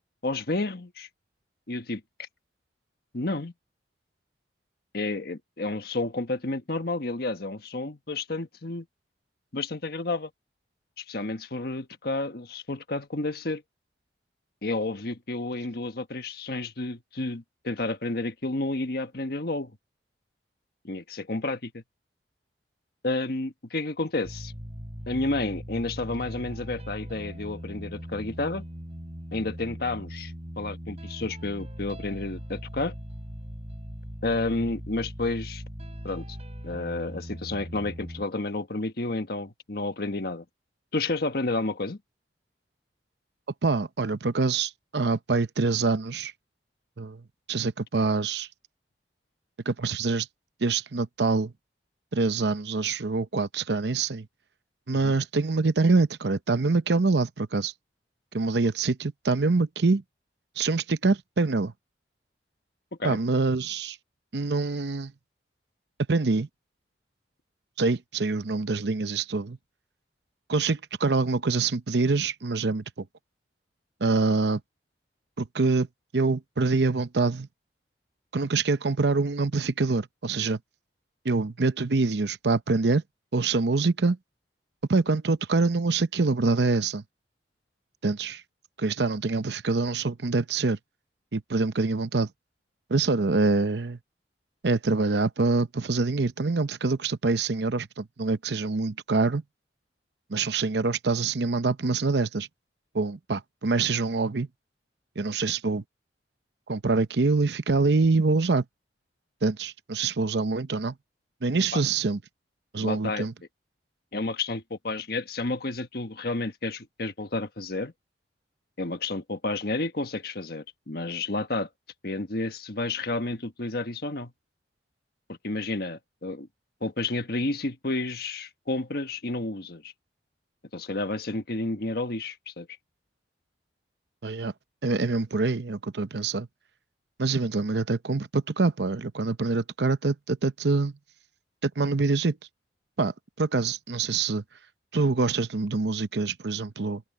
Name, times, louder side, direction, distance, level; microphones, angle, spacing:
voice 1, 0.2-1.1 1.7-2.3 3.1-3.5 4.9-8.9 9.5-10.3 11.0-13.6 14.6-19.7 20.8-21.8 23.0-24.5 25.1-28.6 29.3-32.9 34.2-35.6 36.0-36.4 36.6-40.4 40.9-42.0 54.9-55.1 63.0-63.2 111.7-111.8 112.8-113.3 114.1-117.9 118.8-121.7 122.0-124.3 125.3-126.5 126.8-129.9 130.7-132.7, left 2 dB, 60° left, 1.4 m, -31 dB
sound 1, 24.2-38.2, equal, 35° right, 6.9 m, -40 dB
voice 2, 43.6-46.3 47.0-47.2 47.5-48.5 49.7-50.3 50.6-51.5 52.1-54.3 54.9-57.7 58.3-60.0 60.6-61.7 63.0-64.0 64.3-65.1 66.1-66.5 67.8-69.6 70.5-72.8 74.0-74.6 75.4-75.9 76.1-77.5 78.3-80.6 81.2-83.0 83.3-84.2 84.9-87.0 88.0-88.4 88.8-90.8 91.3-92.3 92.9-94.0 94.6-99.4 100.3-102.5 102.9-104.5 105.2-105.8 106.7-108.6 109.4-110.9 111.4-112.2 112.7-113.3 134.2-134.5 134.8-136.5 137.2-140.9 141.6-142.4 143.0-143.1 143.4-144.4 144.9-147.0, right 3 dB, 70° right, 0.8 m, -25 dB
head